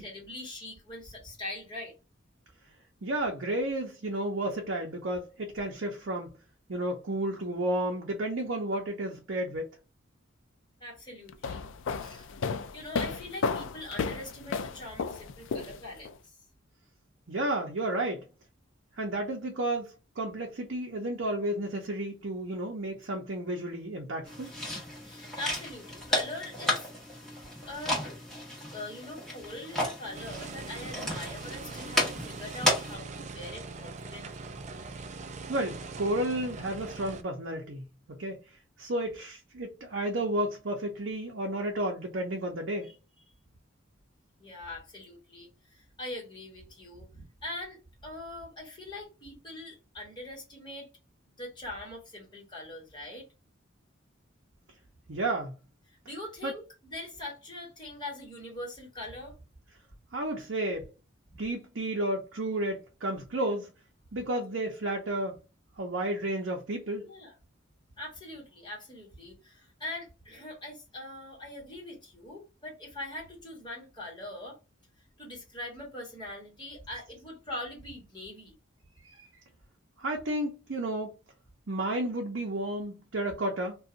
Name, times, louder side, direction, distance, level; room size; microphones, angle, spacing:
voice 1, 0.0-1.9 10.8-11.6 12.0-12.4 12.7-16.5 25.0-26.9 27.4-28.0 28.7-34.5 42.8-43.0 44.4-50.9 51.2-53.3 55.9-59.4 64.1-64.2 67.0-67.3 68.0-74.6 75.0-78.5, left 1 dB, 20° left, 1.4 m, -42 dB
voice 2, 3.0-6.3 6.7-9.8 17.3-18.2 19.0-24.5 35.5-38.4 38.8-42.9 55.1-55.5 56.4-56.5 60.1-60.9 61.4-63.7 64.1-65.4 65.8-67.1 79.0-79.3 80.0-81.1 81.7-83.8, right 1 dB, 65° right, 0.7 m, -32 dB
sound 1, 11.3-16.1, left 5 dB, 65° left, 0.3 m, -33 dB
sound 2, 24.2-32.9, left 1 dB, ahead, 1.2 m, -33 dB
sound 3, 30.1-37.2, right 4 dB, 35° right, 0.3 m, -42 dB
2.6 x 2.3 x 3.8 m
head